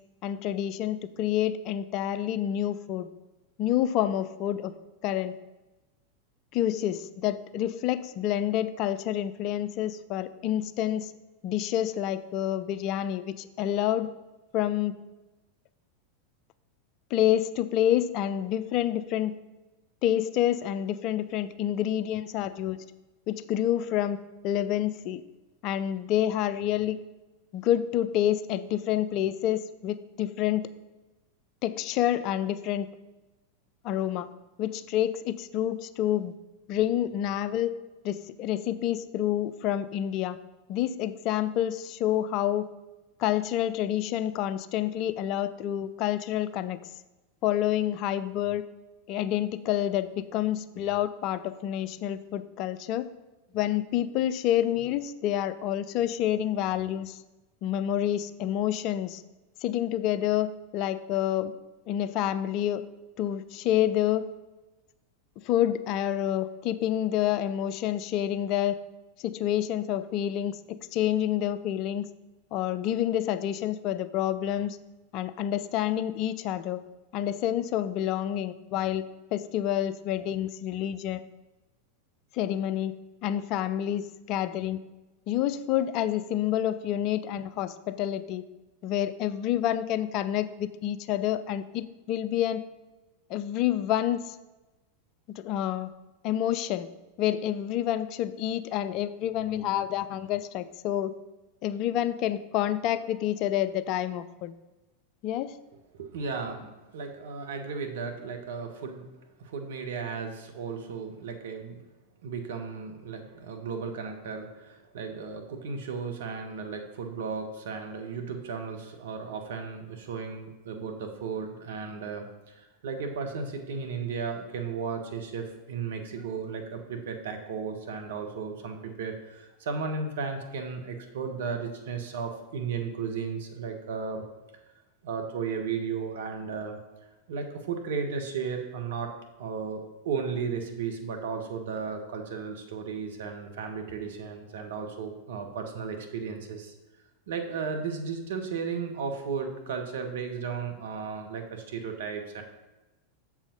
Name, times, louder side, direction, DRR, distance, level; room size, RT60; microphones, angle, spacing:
voice 1, 0.2-3.1 3.6-4.7 5.0-5.3 6.5-11.1 11.4-14.1 14.5-15.0 17.1-19.3 20.0-22.8 23.3-25.2 25.6-27.0 27.5-30.7 31.6-32.9 33.8-34.3 34.6-36.3 36.7-37.7 38.0-40.4 40.7-42.7 43.2-46.8 47.4-48.6 49.1-53.1 53.5-57.2 57.6-59.2 59.6-61.5 61.9-62.8 63.2-64.3 65.4-68.8 69.2-72.1 72.5-74.8 75.1-76.8 77.1-79.0 79.3-81.2 82.3-82.9 83.2-84.8 85.3-88.4 88.8-92.6 93.3-94.4 95.4-95.9 96.2-96.9 97.2-101.1 101.6-104.5 105.2-105.5, left 11 dB, 45° left, 14 dB, 0.4 m, -28 dB
voice 2, 105.9-109.1 109.4-111.8 112.2-134.2 135.0-136.8 137.3-139.1 139.4-146.7 147.3-152.4, right 5 dB, 70° right, 5 dB, 1.1 m, -35 dB
7.1 x 4.8 x 5.4 m, 1.1 s
hypercardioid pair, 90°, 0 cm